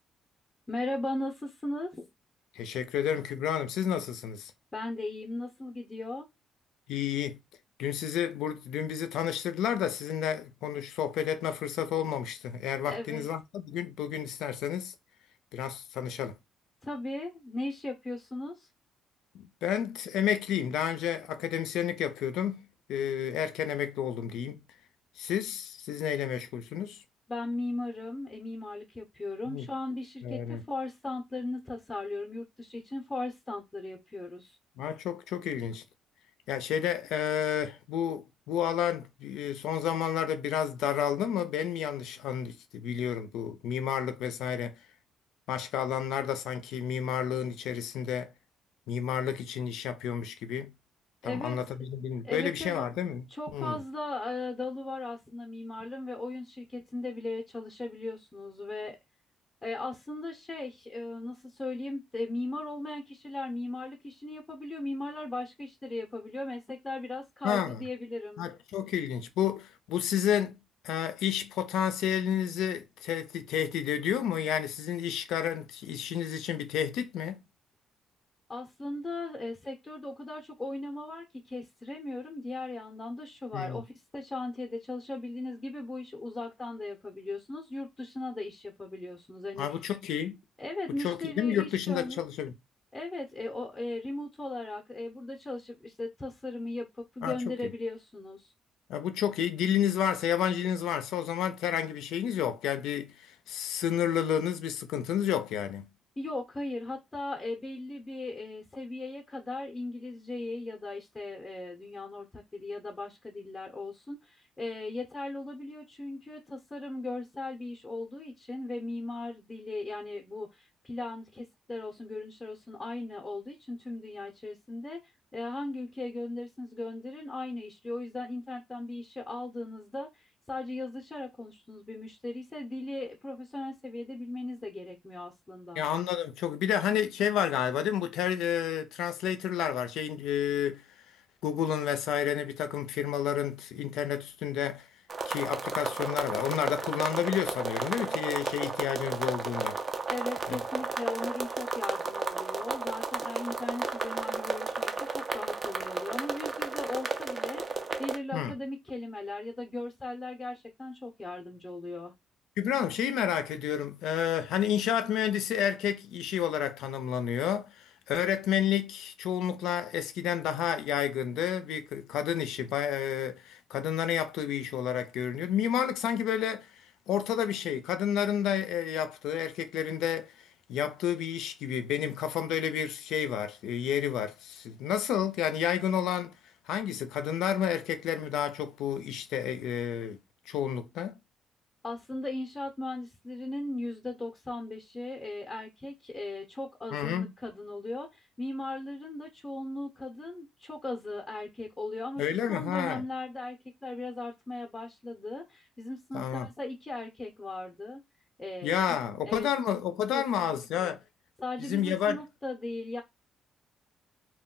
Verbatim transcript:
Merhaba, nasılsınız? Teşekkür ederim Kübra Hanım. Siz nasılsınız? Ben de iyiyim. Nasıl gidiyor? İyi iyi. Dün sizi bur- dün bizi tanıştırdılar da sizinle konuş sohbet etme fırsatı olmamıştı. Eğer vaktiniz Evet, varsa bugün bugün isterseniz biraz tanışalım. tabii. Ne iş yapıyorsunuz? Ben t- emekliyim. Daha önce akademisyenlik yapıyordum. Ee, erken emekli oldum diyeyim. Siz siz neyle meşgulsünüz? Ben mimarım, e, mimarlık yapıyorum. Hı. Şu an bir şirkette Yani, fuar standlarını tasarlıyorum. Yurt dışı için fuar standları yapıyoruz. ha, çok çok ilginç. Ya şeyde eee, bu bu alan eee, son zamanlarda biraz daraldı mı? Ben mi yanlış anladım biliyorum bu mimarlık vesaire. Başka alanlarda sanki mimarlığın içerisinde mimarlık için iş yapıyormuş gibi. Tam Evet, anlatabildim bilmiyorum. Böyle bir evet, şey evet. var değil mi? Çok Hmm. fazla e, dalı var aslında mimarlığın ve oyun şirketinde bile çalışabiliyorsunuz ve E, aslında şey e, nasıl söyleyeyim e, mimar olmayan kişiler mimarlık işini yapabiliyor. Mimarlar başka işleri yapabiliyor. Meslekler biraz kaydı Ha, diyebilirim. ha, çok ilginç. Bu bu sizin e, iş potansiyelinizi tehdit, tehdit ediyor mu? Yani sizin iş garanti, işiniz için bir tehdit mi? Aslında e, sektörde o kadar çok oynama var ki kestiremiyorum. Diğer yandan da şu var. Hmm. Ofiste, şantiyede çalışabildiğiniz gibi bu işi uzaktan da yapabiliyorsunuz. Yurt dışına da iş yapabiliyorsunuz. Hani Ha, bu çok iyi. evet, Bu çok iyi değil mi? müşterileriyle Yurt iş dışında görmek. çalışabilir. Evet, e, o e, remote olarak e, burada çalışıp işte tasarımı yapıp Ha, çok iyi. gönderebiliyorsunuz. Ha, bu çok iyi. Diliniz varsa, yabancı diliniz varsa o zaman herhangi bir şeyiniz yok. Yani bir sınırlılığınız, bir sıkıntınız yok yani. Yok, hayır. Hatta e, belli bir e, seviyeye kadar İngilizceyi ya da işte e, dünyanın ortak dili ya da başka diller olsun e, yeterli olabiliyor. Çünkü tasarım görsel bir iş olduğu için ve mimar dili yani bu plan, kesitler olsun, görünüşler olsun aynı olduğu için tüm dünya içerisinde e, hangi ülkeye gönderirsiniz gönderin aynı işliyor. O yüzden internetten bir işi aldığınızda sadece yazışarak konuştuğunuz bir müşteri ise dili profesyonel seviyede bilmeniz de gerekmiyor aslında. Ya anladım. Çok. Bir de hani şey var galiba değil mi? Bu ter, e, translator'lar var. Şeyin e, Google'un vesairenin bir takım firmaların t- internet üstündeki aplikasyonlar var. Onlar da kullanılabiliyor sanıyorum değil mi? Ki, şey ihtiyacınız olduğunda. Evet, kesinlikle onların çok yardımı oluyor. Zaten eğer internet üzerinden bir görüşmeyse çok daha kolay oluyor. Ama yüz yüze olsa bile belirli Hı. akademik kelimeler ya da görseller gerçekten çok yardımcı oluyor. Kübra Hanım şeyi merak ediyorum. Ee, hani inşaat mühendisi erkek işi olarak tanımlanıyor. Öğretmenlik çoğunlukla eskiden daha yaygındı. Bir k- kadın işi, bay- e, kadınların yaptığı bir iş olarak görünüyor. Mimarlık sanki böyle ortada bir şey. Kadınların da e, yaptığı, erkeklerin de yaptığı bir iş gibi. Benim kafamda öyle bir şey var, e, yeri var. Nasıl? Yani yaygın olan hangisi? Kadınlar mı, erkekler mi daha çok bu işte e, e, çoğunlukta? Aslında inşaat mühendislerinin yüzde doksan beşi e, erkek, e, çok Hı hı. azınlık kadın oluyor. Mimarların da çoğunluğu kadın, çok azı erkek oluyor. Ama şu Öyle mi? son Ha, dönemlerde erkekler biraz artmaya başladı. Bizim sınıfta tamam. mesela iki erkek vardı. E, biz, Ya o kadar evet, mı? O kadar mı az kesinlikle. ya? Sadece Bizim bizim yabancı sınıfta değil.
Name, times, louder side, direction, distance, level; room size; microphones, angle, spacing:
voice 1, 0.7-2.1 4.7-6.3 12.9-13.3 16.8-18.7 27.3-34.6 51.2-51.6 52.2-52.9 53.3-59.0 59.6-68.5 78.5-89.8 90.6-92.2 92.9-98.5 106.2-125.0 125.3-135.8 150.1-162.1 191.8-208.0 208.4-209.0 209.2-209.5 210.1-211.0 211.4-213.0, left 2 dB, 20° left, 0.6 m, -38 dB
voice 2, 2.5-4.5 6.9-7.4 7.8-14.9 15.5-16.4 19.3-24.6 25.2-27.0 29.5-29.7 30.2-30.6 34.8-35.8 36.5-44.7 45.5-48.3 48.9-50.7 51.2-53.3 53.5-53.8 67.4-67.8 68.4-70.6 70.8-77.4 83.5-83.8 89.6-90.4 91.0-92.5 97.2-97.3 97.6-97.7 98.9-105.9 135.8-140.8 141.4-144.9 145.3-149.8 150.5-150.6 158.3-158.5 162.6-176.7 177.1-186.3 186.7-190.2 190.5-191.1 196.9-197.3 202.2-203.0 206.1-206.5 208.6-211.0 211.6-212.2, left 9 dB, 85° left, 0.4 m, -30 dB
sound 1, 145.1-158.2, right 4 dB, 35° right, 0.5 m, -33 dB
2.2 x 2.1 x 3.7 m
cardioid pair, 90°, 0 cm